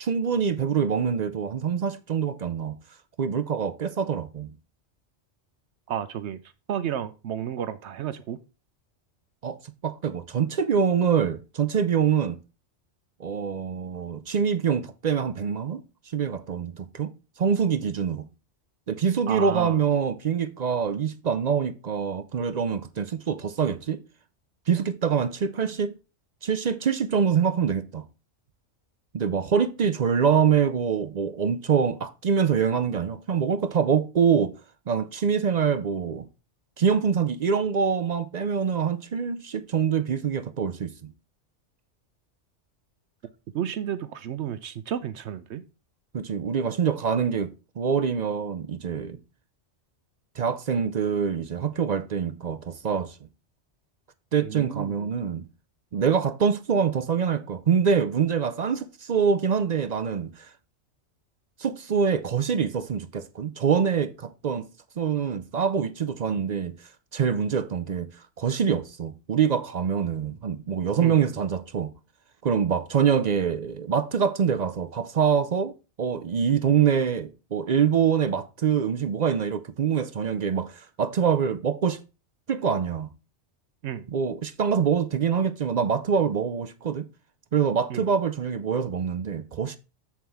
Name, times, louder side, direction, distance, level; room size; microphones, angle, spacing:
voice 1, 0.0-2.8 3.2-4.5 9.4-12.4 13.2-15.8 16.1-17.1 17.4-18.3 18.9-24.0 24.7-26.0 26.4-28.0 29.1-34.5 34.9-36.3 36.8-41.1 46.1-47.5 47.8-49.2 50.4-53.2 54.3-55.5 55.9-60.5 61.6-64.7 65.0-66.8 67.1-68.1 68.4-71.9 72.4-82.0 82.5-83.1 84.1-87.1 87.5-89.8, right 7 dB, 55° right, 0.5 m, -25 dB
voice 2, 5.9-6.4 6.7-8.4 19.3-19.8 43.5-45.6 54.4-55.1 71.0-71.2 83.8-84.1 87.9-88.1, right 9 dB, 75° right, 0.9 m, -32 dB
7.4 x 7.2 x 3.5 m
omnidirectional pair, 1.2 m